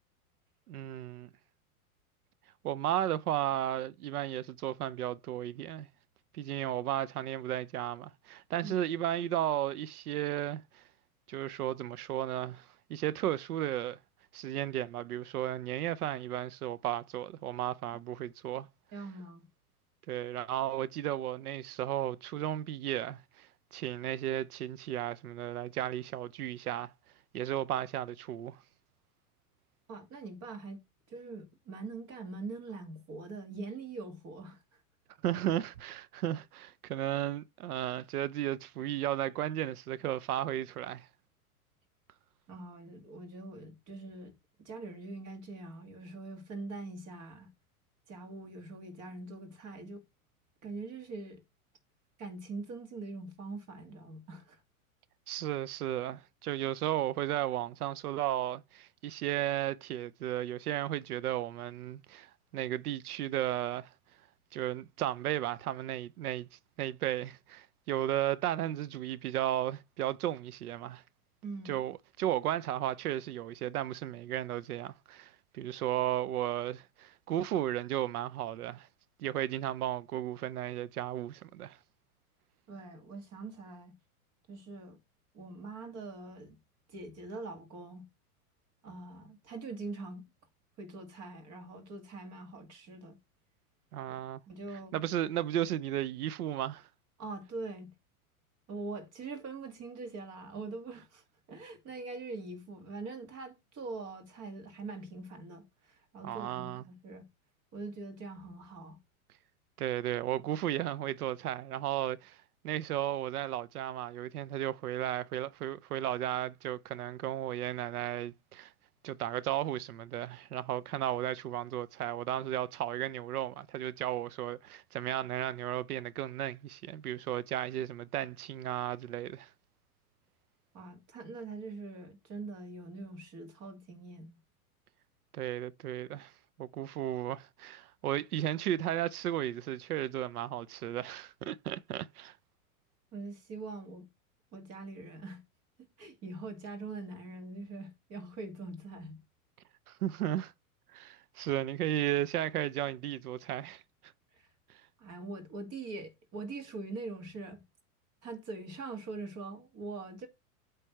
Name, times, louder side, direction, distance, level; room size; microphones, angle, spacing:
voice 1, 0.7-1.3 2.6-5.9 6.3-10.8 11.3-14.0 14.3-18.7 20.1-26.9 27.3-28.6 35.2-41.1 55.3-63.9 64.5-66.5 66.8-71.0 71.7-78.9 79.2-81.8 93.9-94.4 94.9-96.9 106.2-106.8 109.8-112.4 112.6-118.7 119.0-129.5 135.3-136.3 136.6-142.4 149.9-150.5 150.9-153.8, right 12 dB, 85° right, 0.6 m, -34 dB
voice 2, 18.9-19.5 29.9-30.8 31.1-34.6 42.5-44.3 44.6-47.5 48.1-50.0 50.6-51.4 52.2-54.6 71.4-71.8 82.7-83.9 84.5-85.0 85.3-86.6 86.9-88.1 88.8-90.3 90.8-93.2 94.5-95.0 97.2-97.9 98.7-101.2 101.5-107.3 107.7-109.0 130.7-134.4 143.1-144.1 144.5-145.4 145.8-149.2 154.3-154.5 155.0-157.6 158.2-160.3, right 3 dB, 35° right, 2.1 m, -43 dB
8.5 x 3.3 x 4.3 m
hypercardioid pair, 115°, 44 cm